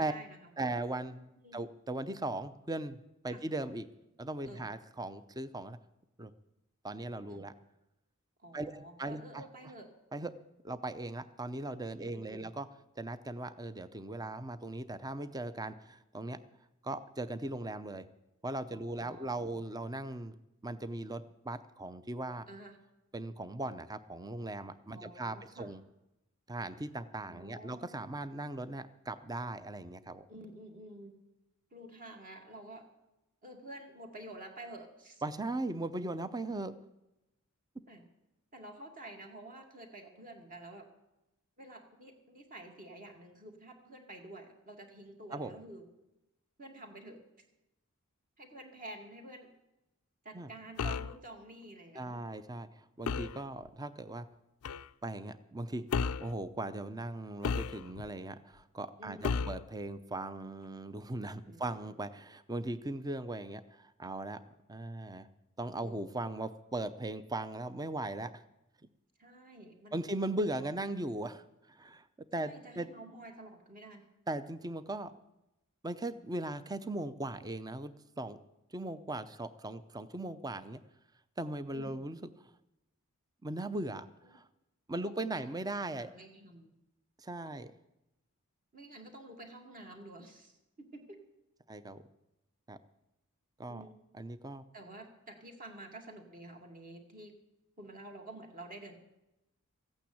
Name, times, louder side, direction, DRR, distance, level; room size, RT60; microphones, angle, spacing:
voice 1, 0.0-0.8 1.4-1.6 3.3-3.4 4.4-4.6 7.3-7.5 8.4-9.9 12.0-12.5 18.7-19.6 22.5-22.8 24.9-25.7 27.3-28.0 30.3-31.2 31.7-32.9 33.4-35.2 37.9-38.0 38.5-40.9 41.6-45.9 46.6-47.2 48.4-49.5 50.2-52.2 59.0-59.5 61.4-62.0 65.8-66.0 69.2-70.9 72.4-74.1 81.7-82.0 84.2-84.4 84.9-85.5 85.8-86.8 87.5-87.6 88.7-91.2 93.7-93.9 94.7-97.4 97.8-99.0, right 1 dB, 40° right, 3 dB, 2.3 m, -50 dB
voice 2, 0.6-3.0 3.2-3.8 4.2-5.8 6.2-6.3 6.8-7.5 8.5-9.4 10.1-10.3 10.6-12.7 13.0-16.4 16.8-18.0 18.4-20.3 20.6-22.5 23.1-25.8 26.5-30.3 35.2-36.7 45.3-45.5 50.3-50.5 51.9-52.7 53.0-54.3 55.0-64.4 64.7-65.3 65.6-68.4 69.9-72.0 72.3-72.9 74.3-75.1 75.8-78.4 78.7-80.8 81.4-82.2 83.4-84.4 84.9-86.1 87.2-87.7 91.7-92.0 92.7-92.8 93.6-93.8 94.2-94.6, right 2 dB, 20° right, 13 dB, 0.6 m, -38 dB
sound 1, 50.8-51.2 53.1-53.4 54.6-54.9 55.9-56.3 57.4-58.1 59.2-59.7, left 5 dB, 80° left, 0.4 m, -33 dB
14.5 x 9.1 x 8.5 m, 0.92 s
head